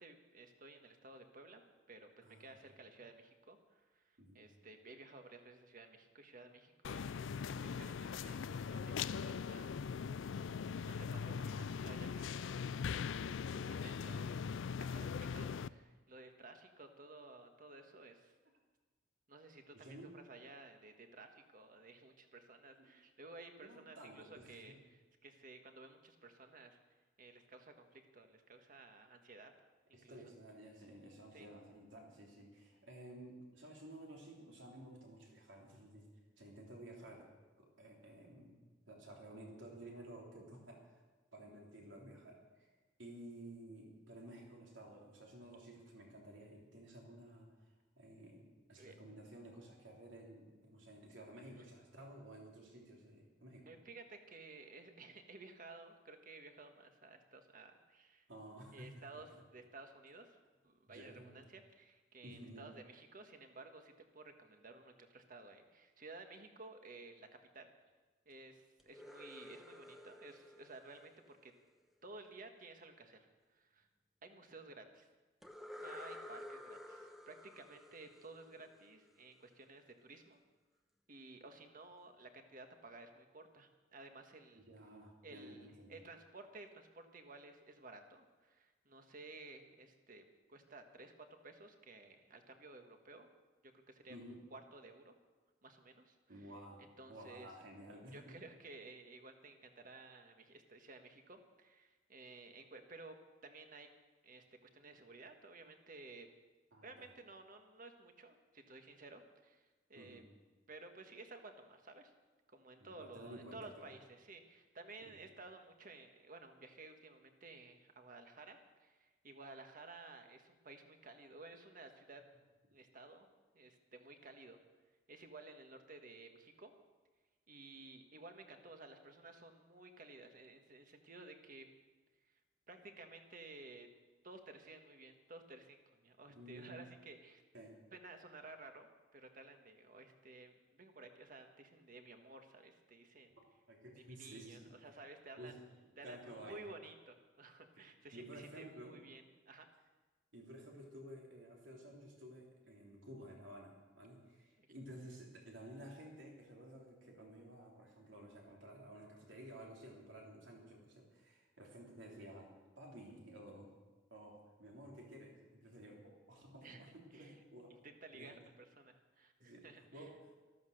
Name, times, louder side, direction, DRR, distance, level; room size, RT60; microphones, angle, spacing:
voice 1, 0.0-9.8 10.2-10.5 10.8-12.6 13.5-18.4 19.3-26.8 27.2-29.5 29.9-30.2 31.3-31.5 48.8-48.9 51.6-51.7 53.7-58.3 58.7-67.3 67.5-67.7 68.2-71.5 72.0-73.9 74.2-75.1 75.8-80.4 81.1-84.6 85.2-93.3 93.6-94.2 94.5-95.1 95.6-96.5 96.8-97.5 98.1-103.2 103.4-103.9 104.2-106.3 106.8-110.2 110.7-112.1 112.5-122.2 122.7-123.3 123.5-124.6 125.1-126.7 127.5-131.6 132.2-132.4 132.7-133.9 134.2-137.4 137.9-143.3 144.0-145.6 146.0-149.7 154.6-154.7 166.6-166.8 167.1-167.4 167.8-170.1, right 3 dB, 45° right, 6 dB, 1.5 m, -55 dB
sound 1, 6.8-15.7, left 6 dB, 85° left, 0.4 m, -40 dB
voice 2, 19.7-20.1 22.8-22.9 23.6-24.6 29.9-36.1 36.4-37.3 37.6-38.5 38.9-41.0 41.3-47.7 48.0-53.7 58.3-58.9 59.1-59.2 60.9-61.4 62.2-62.6 84.5-86.0 94.1-94.4 96.3-96.8 97.1-98.3 106.7-107.1 109.9-110.2 112.8-113.9 115.0-115.1 136.3-136.8 137.5-137.8 143.7-144.7 145.4-145.6 146.0-146.6 148.1-148.9 150.3-162.5 162.7-163.7 164.1-167.8 168.1-168.3 169.4-169.6 169.9-170.2, right 1 dB, 80° right, -1 dB, 3.3 m, -54 dB
sound 2, 68.8-71.8 75.4-79.1, left 1 dB, ahead, 1.0 m, -53 dB
13.5 x 13.5 x 6.5 m, 1.3 s
head